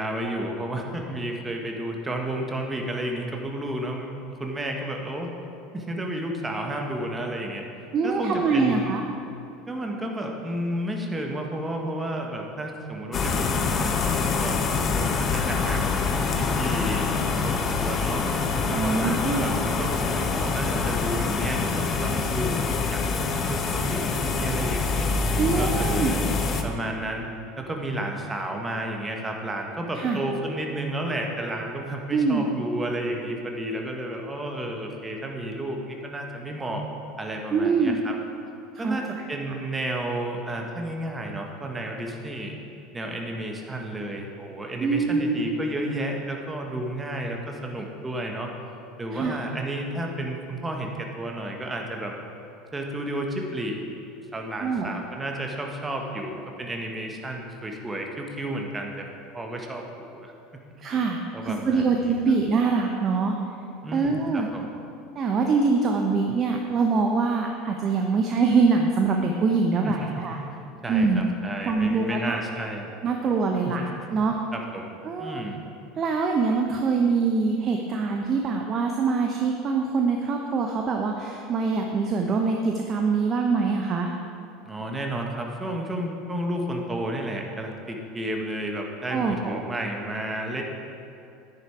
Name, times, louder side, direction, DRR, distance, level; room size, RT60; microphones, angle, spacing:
voice 1, 0.0-5.3 5.7-7.7 8.0-9.0 9.7-17.1 17.4-18.3 18.7-25.1 25.6-26.2 26.6-27.3 27.6-36.9 37.2-38.2 38.8-42.5 42.9-48.5 49.0-52.1 52.7-53.8 54.3-59.1 59.3-60.3 60.6-60.7 61.3-62.4 63.8-64.7 69.8-70.1 70.8-72.9 73.6-73.7 74.5-74.9 75.2-75.6 84.6-90.6, right 1 dB, 15° right, 1 dB, 1.5 m, -32 dB
voice 2, 7.9-9.0 18.8-19.5 25.3-26.1 29.9-30.2 32.1-32.4 37.5-38.0 38.8-39.0 44.8-45.4 49.1-49.3 54.6-54.9 60.8-63.3 63.9-64.5 65.1-70.4 70.9-71.2 71.7-72.4 73.0-73.8 74.1-74.4 75.0-75.4 76.0-84.1 89.1-89.6, right 4 dB, 35° right, 2 dB, 0.9 m, -24 dB
sound 1, 13.1-26.6, left 4 dB, 35° left, 1.0 m, -25 dB
10.0 x 9.9 x 4.9 m, 2.8 s
figure-of-eight pair, 75°, 0 cm